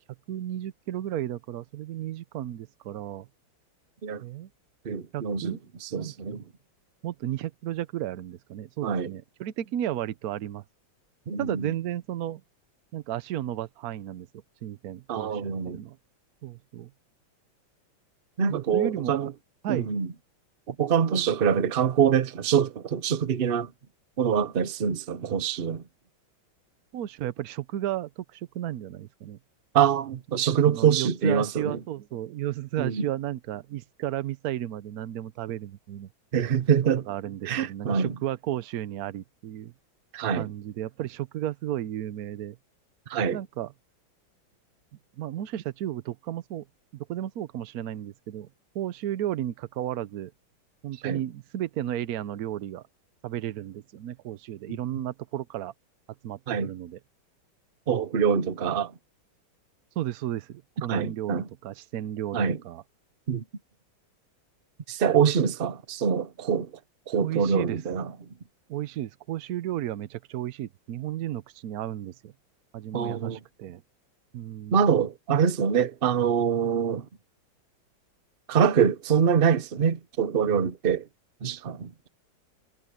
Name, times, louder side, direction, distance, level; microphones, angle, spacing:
voice 1, 0.3-3.3 4.2-4.5 5.1-5.6 6.0-6.5 7.0-10.6 11.4-12.4 12.9-14.3 14.6-16.0 16.4-16.9 18.5-19.3 19.6-20.0 26.9-29.4 30.7-36.1 37.1-39.7 40.4-42.6 43.3-43.7 45.2-46.6 46.9-48.5 48.7-50.3 50.8-52.8 53.2-55.7 56.2-57.0 60.0-62.8 67.2-67.8 68.7-72.3 72.7-73.8 74.3-74.9, right 12 dB, 65° right, 1.0 m, -33 dB
voice 2, 4.8-6.4 8.8-9.1 11.3-11.7 15.1-15.8 18.4-19.3 19.7-20.1 20.7-23.7 24.2-25.8 29.7-31.8 32.8-33.1 36.3-37.1 37.5-38.1 40.1-40.5 43.1-43.4 51.0-51.2 54.7-54.8 56.5-56.7 57.9-58.9 60.9-61.4 62.3-62.6 63.3-63.4 64.9-66.7 67.1-68.1 72.9-73.4 74.7-77.1 78.5-81.0 81.4-81.9, right 7 dB, 40° right, 0.8 m, -25 dB
omnidirectional pair, 2.2 m